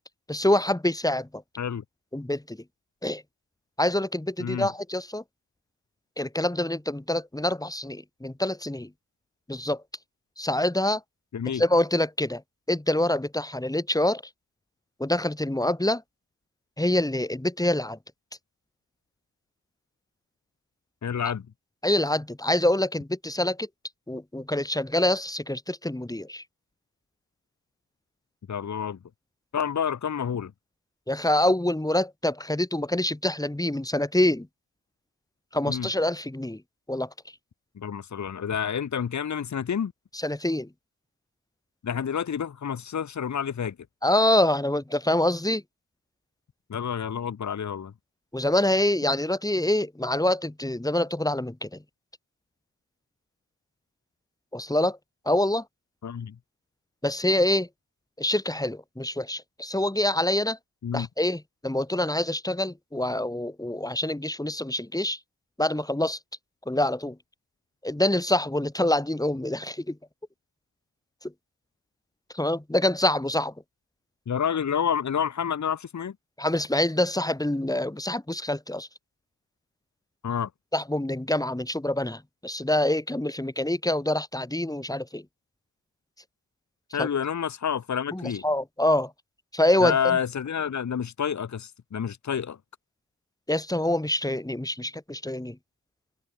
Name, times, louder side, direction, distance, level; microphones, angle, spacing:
voice 1, 0.3-1.4 2.1-2.6 3.0-3.2 3.8-5.2 6.2-8.9 9.5-9.8 10.4-11.0 11.5-12.4 12.7-14.2 15.0-16.0 16.8-18.0 21.8-23.7 24.1-26.4 31.1-34.5 35.5-36.6 36.9-37.1 40.2-40.7 44.0-45.6 48.3-51.8 54.5-55.0 55.3-55.6 57.0-57.7 58.2-60.6 60.9-65.2 65.6-66.2 66.7-67.2 67.8-70.0 72.3-73.5 76.4-78.9 80.7-85.2 87.0-87.1 88.1-89.1 89.5-90.0 93.5-95.6, left 1 dB, 10° left, 2.1 m, -26 dB
voice 2, 21.0-21.5 28.5-29.0 29.5-30.5 35.7-35.9 37.8-39.9 41.8-43.7 46.7-47.9 56.0-56.3 60.8-61.1 74.3-76.1 80.2-80.5 86.9-88.4 89.8-92.6, left 7 dB, 55° left, 1.2 m, -29 dB
supercardioid pair, 40°, 35 cm